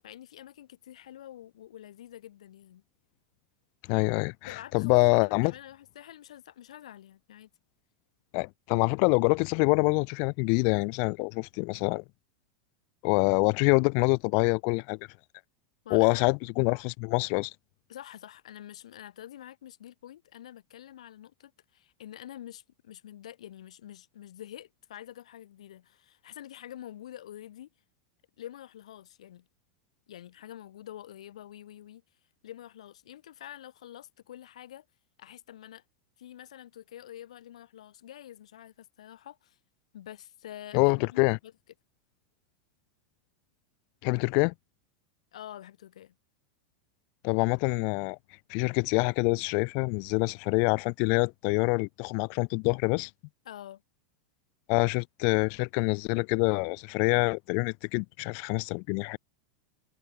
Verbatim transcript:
مع ان في اماكن كتير حلوه و... و... ولذيذه جدا يعني. ايوه ايوه. لو قعدت طب افكر آه، فيها عامة كمان اروح الساحل مش هزعل، مش هزعل يعني عادي. يعني، طب على فكرة لو جربتي تسافري بره برضه هتشوفي أماكن جديدة، يعني مثلا لو شفتي مثلا و- وهتشوفي برضك مناظر طبيعية وكل حاجة، ما انا وساعات بتكون أرخص من مصر أصلا. صح صح، انا مش انا بتاخدي معاك، مش دي البوينت، انا بتكلم على نقطه ان انا مش مش متضايق يعني، مش مش مش زهقت فعايزه اجرب حاجه جديده. حاسه ان في حاجه موجوده اوريدي، ليه ما اروح لهاش يعني؟ يعني حاجه موجوده وقريبه وي وي وي ليه ما اروح لهاش؟ يمكن فعلا لو خلصت كل حاجه احس طب ما انا في مثلا تركيا قريبه، ليه ما اروح لهاش؟ جايز، مش عارفه الصراحه. بس آه، أوه انا عمري ما تركيا. فكرت في كده. تحبي تركيا؟ اه بحب تركيا. طب عامة آه، في شركة سياحة كده لسه شايفها منزلة سفرية، عارفة أنت اللي هي الطيارة اللي بتاخد معاك شنطة الظهر بس. اه اه شفت آه، شركة منزلة كده سفرية تقريبا التيكت مش عارف خمسة آلاف جنيه حاجة.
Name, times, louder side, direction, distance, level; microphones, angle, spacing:
voice 1, 0.0-2.8 4.4-7.5 15.8-16.3 17.9-27.7 28.4-29.5 30.1-32.0 32.4-34.9 35.2-35.8 36.2-39.6 39.9-41.5 45.3-46.1 53.5-53.8, left 11 dB, 90° left, 2.3 m, -47 dB
voice 2, 3.9-5.5 8.3-12.0 13.0-15.0 15.9-17.5 40.7-41.4 44.0-44.5 47.2-48.2 48.5-53.1 54.7-59.2, left 40 dB or more, 55° left, 0.4 m, -26 dB
supercardioid pair, 130°, 3 cm